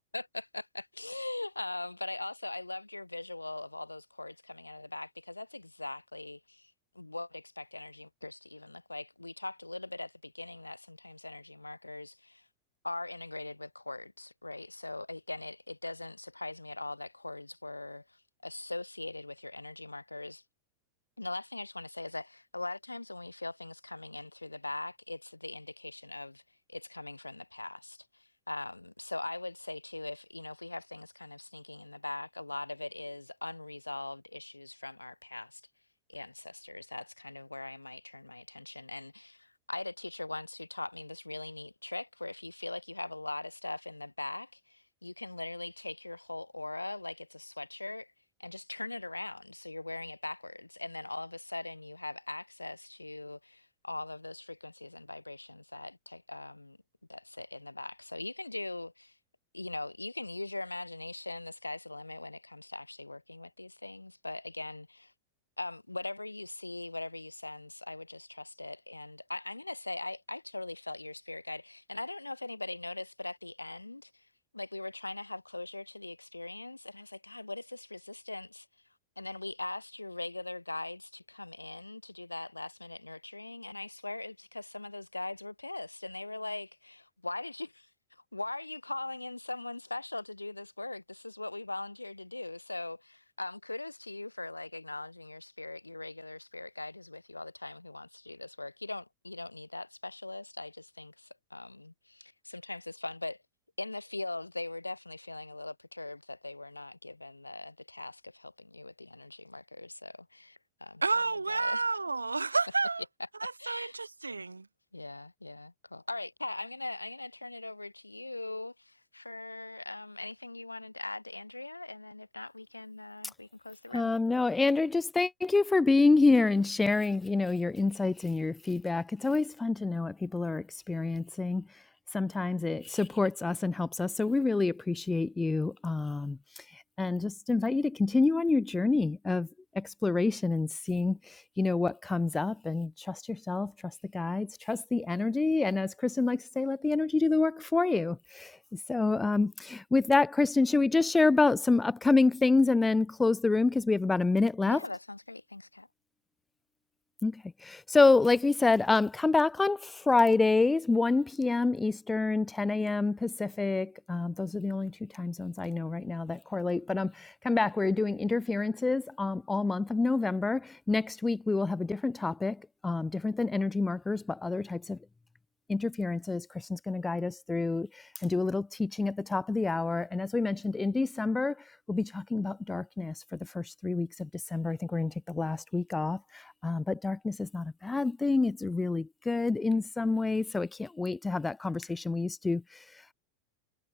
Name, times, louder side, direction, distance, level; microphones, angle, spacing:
voice 1, 0.1-12.5 12.8-20.4 21.2-26.4 26.7-35.7 36.1-48.1 48.4-56.8 57.1-59.2 59.5-65.1 65.6-74.3 74.5-78.7 79.2-103.4 103.8-111.8 113.6-114.0 114.9-124.1 154.7-155.9, left 2 dB, 85° left, 2.9 m, -41 dB
voice 2, 111.0-113.0 113.4-114.7, right 3 dB, 80° right, 0.5 m, -30 dB
voice 3, 123.9-131.8 132.1-139.5 139.7-154.8 157.2-175.0 175.7-193.1, left 3 dB, 10° left, 0.3 m, -28 dB
figure-of-eight pair, 90°, 0 cm